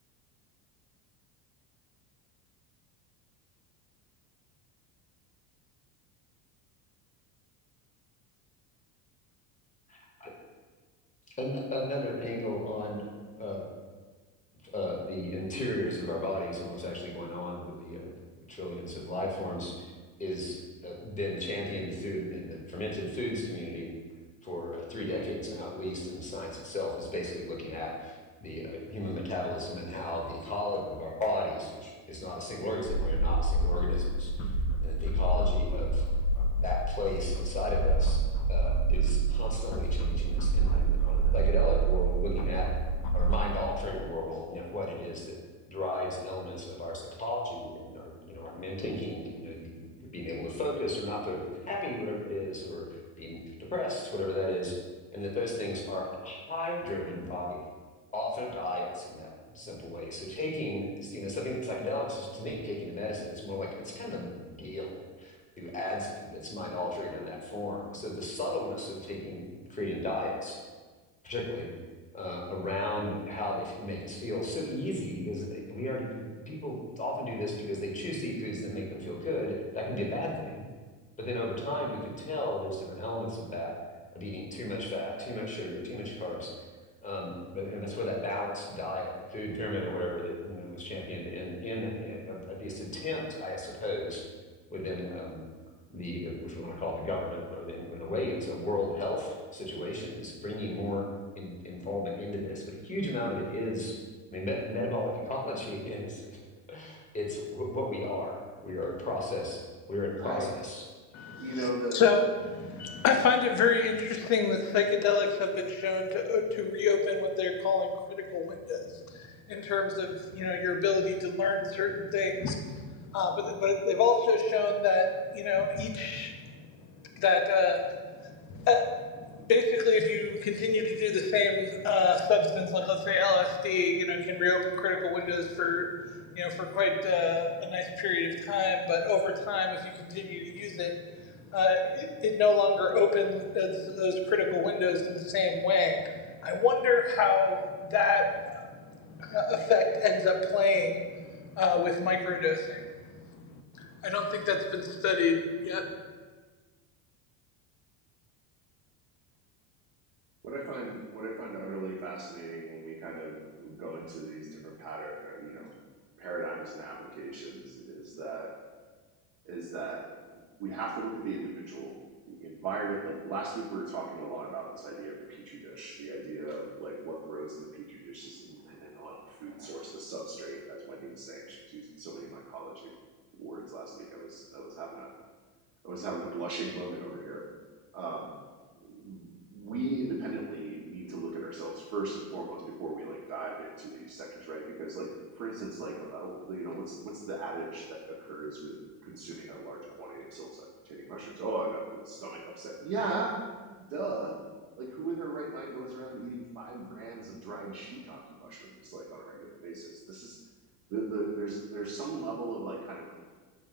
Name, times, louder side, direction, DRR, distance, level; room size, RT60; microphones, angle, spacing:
voice 1, 9.9-10.3 11.4-13.1 13.4-13.7 14.7-18.1 18.5-19.9 20.2-20.6 20.8-23.9 24.4-34.5 34.8-36.0 36.6-38.2 38.5-42.7 43.1-45.4 45.7-49.7 50.0-53.4 53.7-54.7 55.1-57.6 58.1-69.4 69.7-70.6 71.2-71.7 72.1-80.7 81.2-83.7 84.1-86.5 87.0-94.2 94.7-95.4 95.9-101.0 101.4-104.0 104.3-106.4 106.7-109.6 109.9-110.8, left 1 dB, 15° left, -1 dB, 0.8 m, -35 dB
sound 1, 32.9-43.4, right 3 dB, 80° left, 0.6 m, -27 dB
voice 2, 110.2-110.5 111.4-112.0 160.4-165.8 166.2-168.5 169.4-170.2 170.6-171.9 172.3-182.9 183.4-185.1 185.8-187.4 187.9-188.3 188.8-195.1 195.3-198.7 199.0-203.3 203.9-204.3 204.8-210.4 210.9-213.1, right 3 dB, 50° right, -4 dB, 0.7 m, -38 dB
voice 3, 111.1-111.7 111.9-122.8 123.1-126.3 127.2-127.8 128.5-135.9 136.1-153.5 153.8-155.8, left 5 dB, 40° left, 5 dB, 0.5 m, -27 dB
5.2 x 2.1 x 3.7 m, 1.4 s
supercardioid pair, 105°, 47 cm